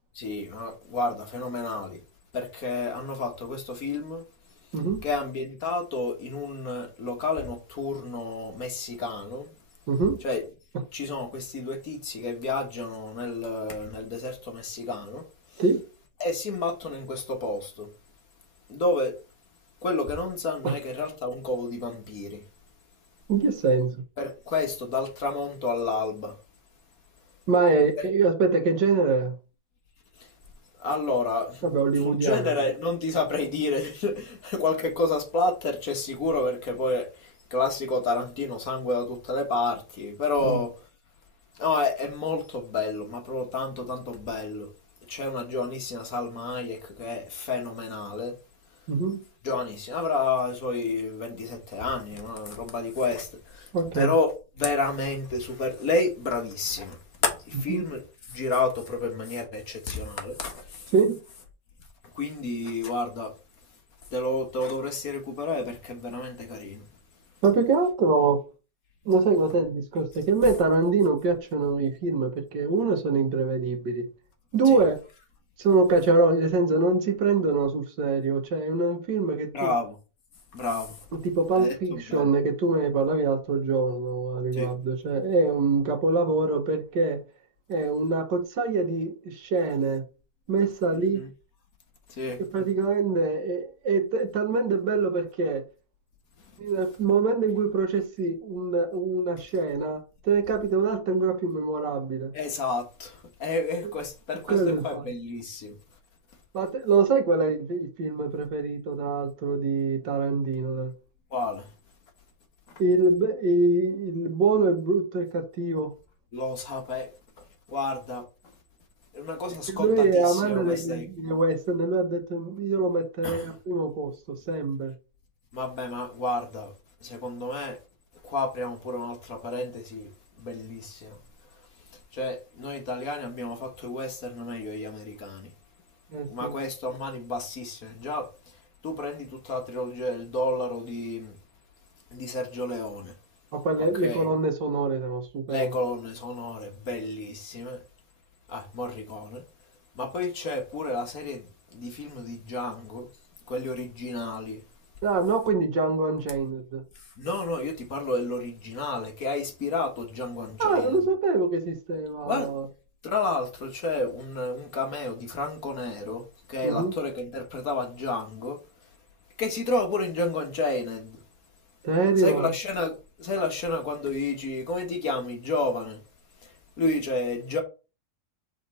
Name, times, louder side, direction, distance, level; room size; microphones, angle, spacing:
voice 1, 0.2-2.0 2.3-4.2 5.0-9.5 10.2-10.4 10.9-15.2 15.5-15.6 16.2-17.9 18.7-19.1 19.8-22.4 24.2-26.4 30.8-31.6 32.0-40.7 41.6-44.7 45.1-48.4 49.4-58.0 58.3-60.9 62.2-63.3 64.1-66.9 74.7-74.8 79.5-80.0 80.5-81.0 81.6-82.3 84.5-84.7 91.1-91.3 92.2-92.4 102.3-105.8 111.3-111.7 116.3-117.1 117.7-118.2 119.1-121.1 123.2-123.5 125.5-126.7 127.0-127.8 128.2-130.1 130.4-131.2 131.9-135.5 136.3-138.3 138.8-141.4 142.1-143.1 144.0-144.3 145.5-147.8 148.5-149.4 150.0-153.1 153.5-154.6 157.2-161.0 162.3-162.5 163.0-166.2 166.5-168.6 169.4-171.2 172.2-176.0 176.4-176.5 176.8-177.6, left 3 dB, 60° left, 1.6 m, -30 dB
voice 2, 4.7-5.0 9.9-10.2 15.6-15.8 20.6-20.7 23.3-24.0 27.5-29.3 31.6-32.5 40.4-40.6 48.9-49.2 53.7-54.1 57.7-57.9 60.9-61.2 67.4-68.4 69.1-74.1 74.5-75.0 75.6-79.7 81.1-87.2 87.7-90.0 90.5-91.2 92.5-95.6 96.6-102.3 103.8-103.9 104.5-105.1 106.5-110.9 112.8-115.9 119.7-124.9 136.1-136.6 143.5-145.7 155.0-156.8 160.6-162.7 166.6-166.9 171.8-172.5, right 3 dB, 85° right, 1.7 m, -24 dB
5.4 x 4.3 x 4.1 m
omnidirectional pair, 1.8 m